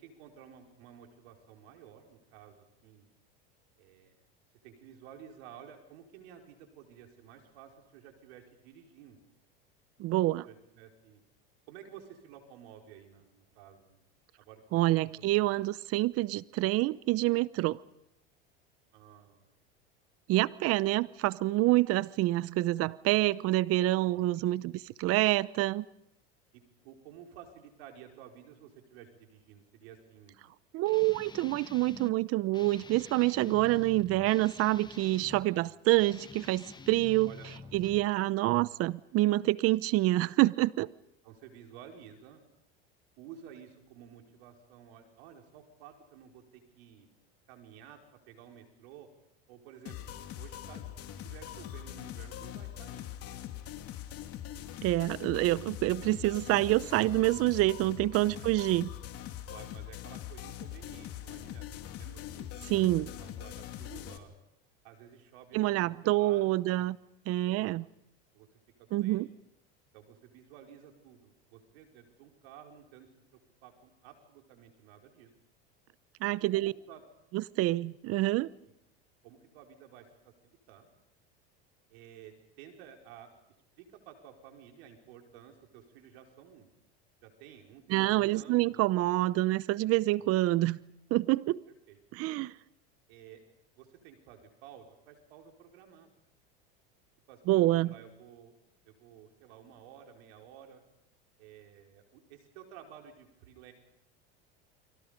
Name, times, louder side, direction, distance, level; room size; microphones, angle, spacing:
voice 1, 0.0-3.0 3.8-4.2 4.6-9.3 10.4-11.2 11.7-14.0 14.4-14.6 14.9-15.7 18.9-19.5 20.9-21.0 24.1-24.3 26.5-30.4 35.5-35.7 37.2-37.7 41.2-42.4 43.2-47.1 47.5-48.0 48.3-49.1 49.5-50.8 51.2-53.2 58.3-58.5 59.5-61.7 62.0-64.3 64.8-66.9 67.5-67.8 68.3-68.5 68.8-69.2 69.9-75.3 76.5-77.0 79.2-80.3 80.7-80.9 81.9-83.3 83.7-86.7 87.2-88.8 91.7-92.0 93.1-93.4 93.8-96.1 97.3-98.5 98.8-100.8 101.4-103.7, right 9 dB, 70° right, 5.1 m, -53 dB
voice 2, 10.0-10.5 14.7-17.8 20.3-25.9 30.7-37.3 37.7-40.9 54.8-58.9 62.7-63.1 65.5-67.0 67.3-67.8 68.9-69.3 76.2-76.7 77.3-78.5 87.9-90.8 91.1-91.6 92.1-92.5 97.5-97.9, right 18 dB, 50° right, 0.8 m, -27 dB
Guitar, 30.8-32.2 32.5-35.5 35.9-38.1, left 4 dB, 15° left, 1.1 m, -48 dB
sound 1, 49.9-64.2, left 11 dB, 50° left, 2.6 m, -42 dB
29.5 x 24.0 x 5.3 m
supercardioid pair, 105°, 31 cm